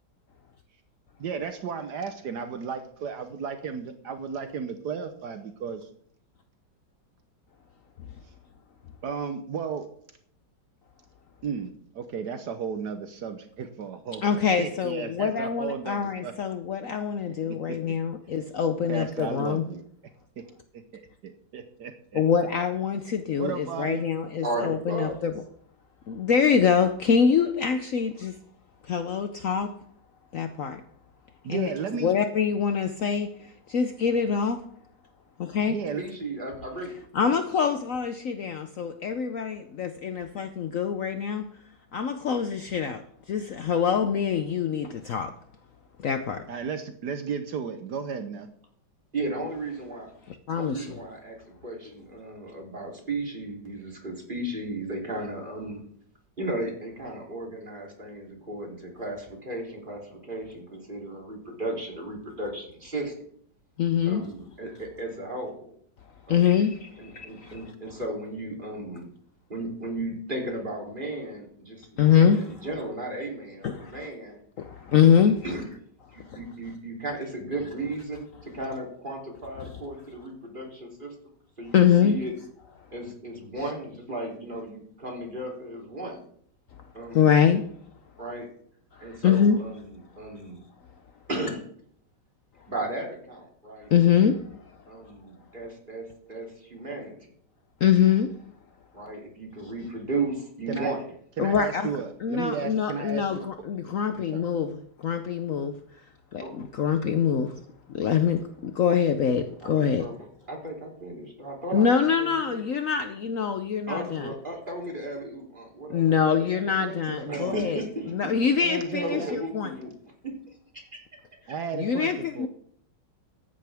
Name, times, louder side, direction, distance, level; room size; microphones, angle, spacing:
voice 1, 1.2-5.8 9.0-9.9 11.4-14.2 14.6-16.3 17.7-17.8 18.9-19.8 20.4-20.5 21.2-22.2 23.4-24.0 31.4-32.1 35.7-36.0 46.5-48.5 100.7-100.9 101.4-103.5 104.3-104.4 116.5-117.7 118.6-119.3 121.5-122.5, right 6 dB, 70° right, 1.4 m, -34 dB
voice 2, 14.2-19.6 22.1-25.3 26.1-28.4 28.8-29.7 30.3-30.8 31.5-31.7 32.0-34.7 35.4-35.8 37.1-41.5 41.9-45.3 46.0-46.5 50.3-51.0 63.8-64.3 66.3-67.6 72.0-72.5 73.6-74.1 74.6-75.5 76.3-76.4 79.6-79.7 81.7-82.2 87.1-87.7 88.9-89.6 93.9-94.4 97.8-98.3 101.4-101.9 102.2-105.8 106.3-107.6 107.9-110.1 111.7-114.3 115.9-117.8 118.1-119.7 121.7-122.5, left 7 dB, 60° left, 0.9 m, -24 dB
voice 3, 24.4-25.2 36.0-36.9 37.3-37.4 49.1-50.1 50.5-51.4 51.6-55.8 56.4-63.1 64.0-65.7 66.3-69.1 69.5-74.4 74.9-75.7 76.1-81.1 81.6-81.7 82.0-82.3 82.9-86.2 86.9-87.3 88.2-88.5 89.0-90.6 91.3-91.6 92.7-93.9 94.9-97.1 98.9-101.0 106.4-106.5 109.6-110.1 110.5-111.9 112.2-112.4 113.9-116.7 117.1-118.3 118.8-119.9 120.2-120.3 120.7-121.0, right 2 dB, 25° right, 3.3 m, -35 dB
14.0 x 10.5 x 3.5 m
omnidirectional pair, 1.9 m